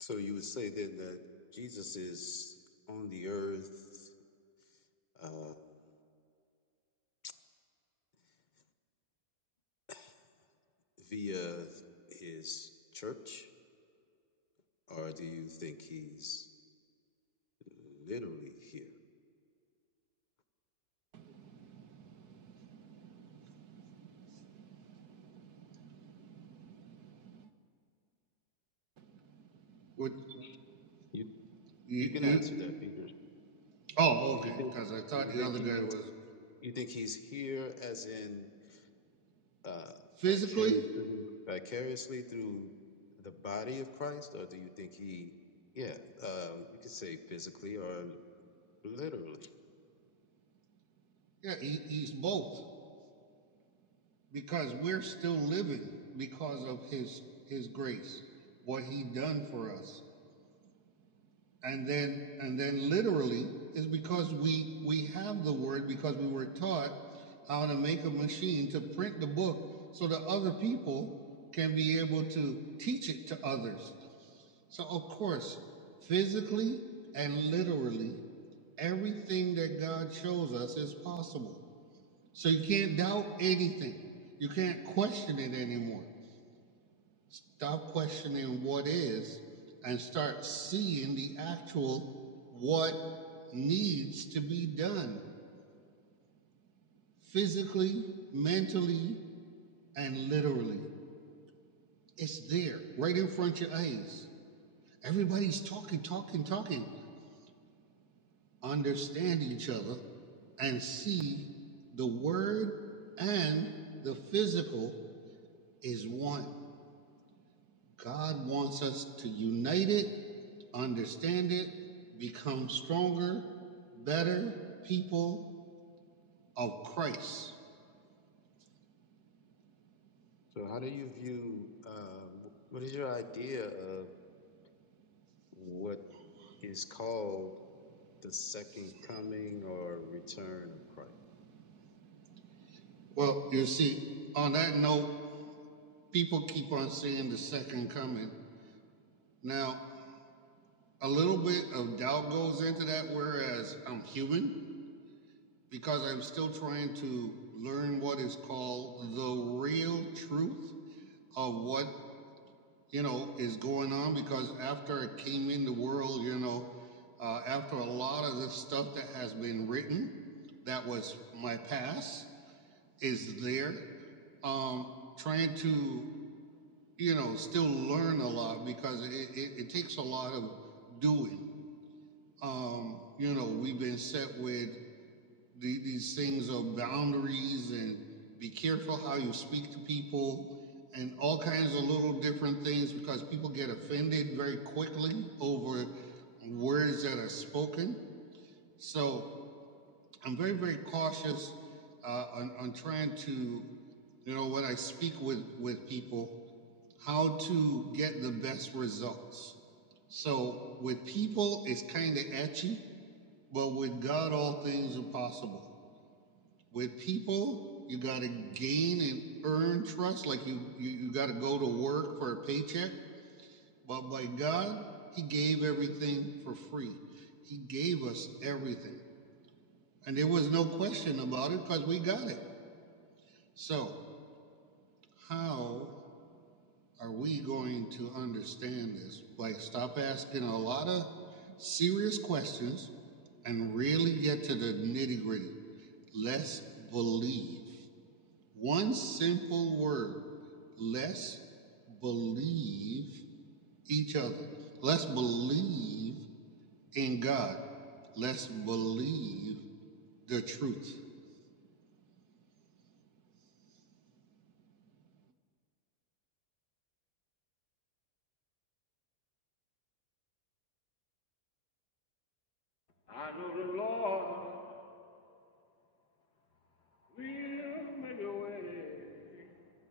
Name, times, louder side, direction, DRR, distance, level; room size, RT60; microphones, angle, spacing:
voice 1, 0.0-1.2 1.5-2.6 2.9-4.1 5.1-5.9 9.9-10.2 11.0-11.8 12.1-13.5 14.9-16.5 17.7-18.9 30.4-30.6 31.1-31.3 32.0-33.1 34.3-34.7 35.1-35.9 36.6-38.8 39.6-42.7 43.2-45.3 45.7-48.2 48.8-49.5 130.6-134.1 135.5-136.0 136.6-137.5 138.2-141.1, left 4 dB, 35° left, 11 dB, 0.9 m, -41 dB
voice 2, 21.1-22.3 22.6-27.5 29.0-29.1 29.3-29.4 29.7-30.5 31.8-32.4 33.9-36.1 40.2-40.9 51.4-52.6 54.3-57.2 57.5-58.2 58.6-60.0 61.6-69.6 69.9-71.1 71.5-73.9 74.7-75.6 76.0-76.8 77.1-78.2 78.8-81.6 82.3-84.0 84.4-86.1 87.3-89.4 89.8-92.1 92.5-93.0 93.5-95.2 97.3-99.2 99.9-100.8 102.2-104.3 105.0-106.9 108.6-110.0 110.6-111.5 111.9-112.8 113.2-113.7 114.0-114.9 115.8-116.5 118.0-120.1 120.7-121.8 122.1-123.4 123.9-125.5 126.6-127.5 136.1-136.6 139.0-139.7 140.1-140.5 141.5-141.8 142.1-142.2 142.5-144.1 144.3-145.1 146.1-148.4 149.4-149.8 151.0-154.5 155.7-160.7 161.3-161.9 162.9-166.6 167.2-170.1 170.6-172.3 173.0-173.8 174.4-174.9 175.2-176.1 177.0-180.6 180.9-181.5 182.4-184.8 185.5-188.0 188.4-190.5 190.9-196.1 196.4-198.0 198.8-199.2 200.2-201.5 202.0-203.7 204.3-206.3 207.0-209.5 210.1-212.8 213.5-215.7 216.7-217.6 217.9-222.9 223.4-223.6 223.9-224.8 225.1-229.0 230.0-232.4 233.6-233.9 235.2-235.9 237.0-242.9 243.4-245.6 246.1-247.9 248.6-250.3 250.8-251.4 251.9-253.2 253.9-256.2 256.9-257.7 258.1-259.6 260.3-261.0, right 5 dB, 70° right, 9 dB, 1.7 m, -34 dB
voice 3, 273.1-275.0 275.3-275.4 277.1-279.7, left 2 dB, 75° left, 5 dB, 2.5 m, -40 dB
24.5 x 23.0 x 7.3 m, 2.4 s
omnidirectional pair, 1.8 m